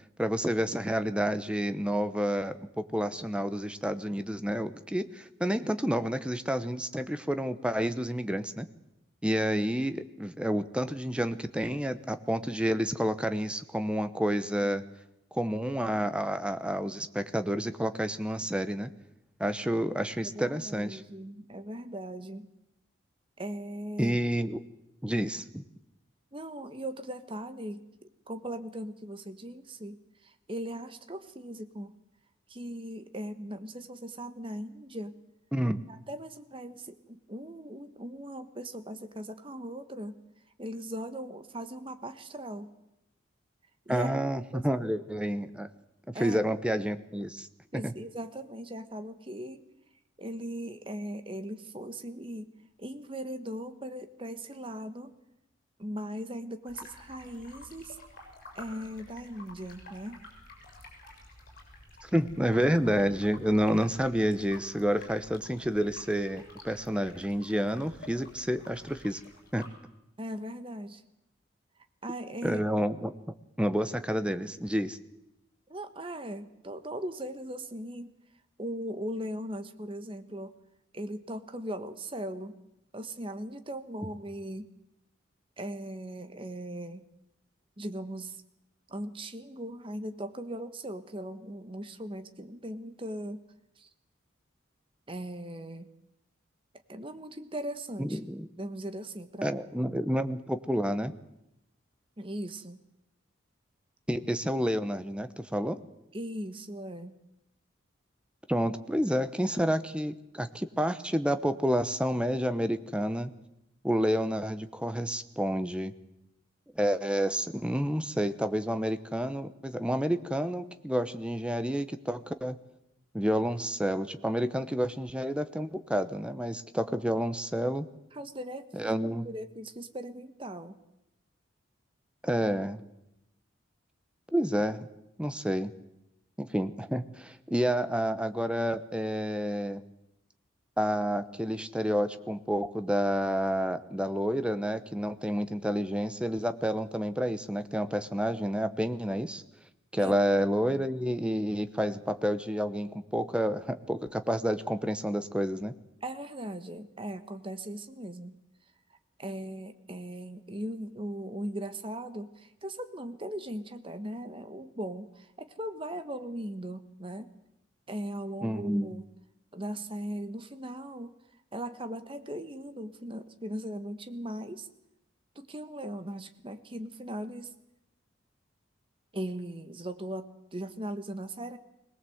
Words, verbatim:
para você ver essa realidade nova populacional dos Estados Unidos, né? O que não é nem tanto nova, né? Que os Estados Unidos sempre foram o país dos imigrantes, né? E aí, é, o tanto de indiano que tem é a ponto de eles colocarem isso como uma coisa comum a, a, a, aos espectadores e colocar isso numa série, né? Acho, acho É isso interessante. verdade, é verdade. É, E diz. Não, e outro detalhe, complementando o que você disse, ele é astrofísico, que é, não sei se você sabe, na Índia, Hum, até mesmo para eles, um- um- uma pessoa para se casar com a outra, eles olham, fazem um mapa astral. E aí, Ah, olha aí, ah, fizeram uma é, piadinha com isso. ex- exatamente, aí acaba que ele, é, ele fosse e enveredou para esse lado, mas ainda com essas raízes é, da Índia, né? É verdade, eu não, não sabia disso. Agora faz todo sentido ele ser o personagem indiano, o físico ser astrofísico. É verdade. Ah, é, É um- uma boa sacada deles. Diz. não, é, to- todos eles assim, o, o Leonard, por exemplo, ele toca violoncelo. Assim, além de ter um nome, é, é, digamos, antigo, ainda toca violoncelo, que é um, um instrumento que não tem muita, é, é- não é muito interessante, vamos dizer assim, para É, não não é muito popular, né? isso. E esse é o Leonard, né, que tu falou? Isso é. Pronto, pois é. Quem será que, a que parte da população média americana o Leonard corresponde? É, s- não sei, talvez um americano, pois é, um americano que gosta de engenharia e que toca violoncelo. Tipo, americano que gosta de engenharia deve ter um bocado, né? Mas que toca violoncelo, O caso dele é eu físico, ele não. é físico experimental. É, pois é, não sei. Enfim. E a, a- agora, é, aquele estereótipo um pouco da, da loira, né, que não tem muita inteligência, eles apelam também para isso, né, que tem uma personagem, né, a Penny, não é isso? Que ela É, é loira e, e faz o papel de alguém com pouca, pouca capacidade de compreensão das coisas, né? é verdade. É, acontece isso mesmo. É, é, e o, o, o engraçado, engraçado não, inteligente até, né? né, O bom é que ela vai evoluindo, né? É, ao longo Uhum. da série. No final, ela acaba até ganhando finan- financeiramente mais do que o Leonard, né? Que no final eles, eles, eu tô já finalizando a série,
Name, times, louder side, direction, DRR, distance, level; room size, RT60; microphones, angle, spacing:
voice 1, 0.2-8.7 9.2-14.8 15.3-18.9 19.4-21.0 24.0-24.6 25.0-25.6 35.5-35.8 43.9-45.7 46.1-47.5 47.8-47.9 62.0-69.2 69.5-69.7 72.4-73.1 73.6-75.0 98.0-98.5 99.4-101.1 104.1-105.8 108.5-113.3 113.8-115.9 116.8-122.6 123.1-127.9 128.7-129.3 132.2-132.8 134.3-134.9 135.2-135.7 136.4-139.8 140.8-149.4 149.9-155.7 168.4-168.9, equal, 5° right, 11 dB, 0.9 m, -29 dB
voice 2, 20.2-22.5 23.4-24.2 26.3-27.8 28.3-31.9 32.5-35.1 35.9-40.2 40.6-42.7 43.9-44.2 44.5-44.6 46.1-46.4 47.7-49.6 50.2-52.5 52.8-55.1 55.8-58.0 58.5-60.2 70.2-71.0 72.0-72.6 75.7-78.1 78.6-80.5 80.9-82.6 82.9-84.7 85.6-87.0 87.8-88.4 88.9-93.4 93.8-93.9 95.1-95.9 96.9-98.2 98.6-99.6 102.2-102.8 106.1-107.1 128.1-130.8 150.0-150.1 156.0-158.4 159.2-167.3 167.9-169.0 169.5-171.1 171.5-174.7 175.3-177.5 179.1-181.6, right 1 dB, 25° right, 10 dB, 1.3 m, -39 dB
sound 1, 56.7-69.7, left 2 dB, 45° left, 6.5 m, -51 dB
21.5 x 19.0 x 7.9 m, 0.86 s
head